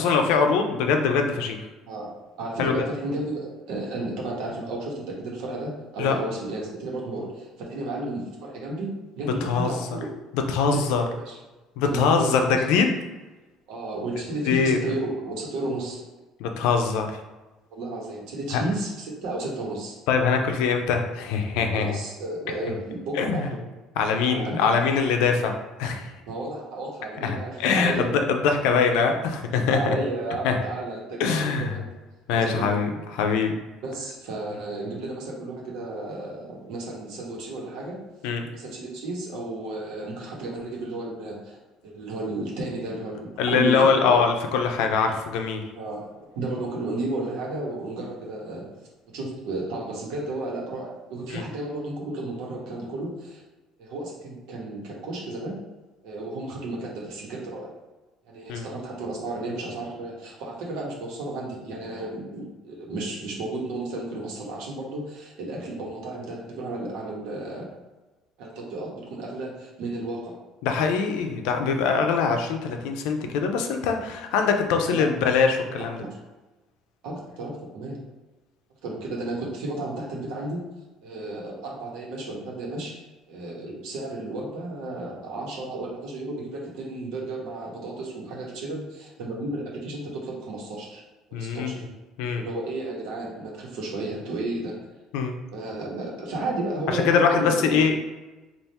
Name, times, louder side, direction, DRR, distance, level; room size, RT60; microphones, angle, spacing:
voice 1, 0.0-1.7 2.6-2.7 6.0-6.2 9.3-10.0 10.3-11.0 11.8-12.9 14.5-14.9 16.4-17.2 18.5-18.6 20.1-22.0 23.1-23.5 24.0-26.1 27.2-30.0 30.4-30.6 31.2-31.8 32.3-33.5 38.2-38.4 43.4-45.6 51.3-51.5 58.5-58.7 70.6-76.0 91.3-91.7 92.2-92.5 95.1-95.4 96.9-97.9, left 5 dB, 90° left, 5 dB, 0.5 m, -23 dB
voice 2, 1.9-8.9 9.1-10.1 10.7-11.4 11.8-12.6 13.7-16.1 17.7-20.0 21.7-23.5 24.3-24.7 26.3-28.1 29.7-31.9 32.4-32.7 33.8-38.0 38.5-41.6 41.8-44.2 45.7-48.7 49.1-53.4 53.8-55.6 56.0-57.7 58.2-67.7 68.4-70.4 74.9-75.1 76.0-76.2 77.0-78.0 78.8-80.6 81.0-91.0 91.3-91.8 92.4-94.8 95.5-97.8, right 2 dB, 70° right, -3 dB, 1.2 m, -33 dB
3.5 x 2.5 x 4.2 m, 1.2 s
cardioid pair, 175°, 0 cm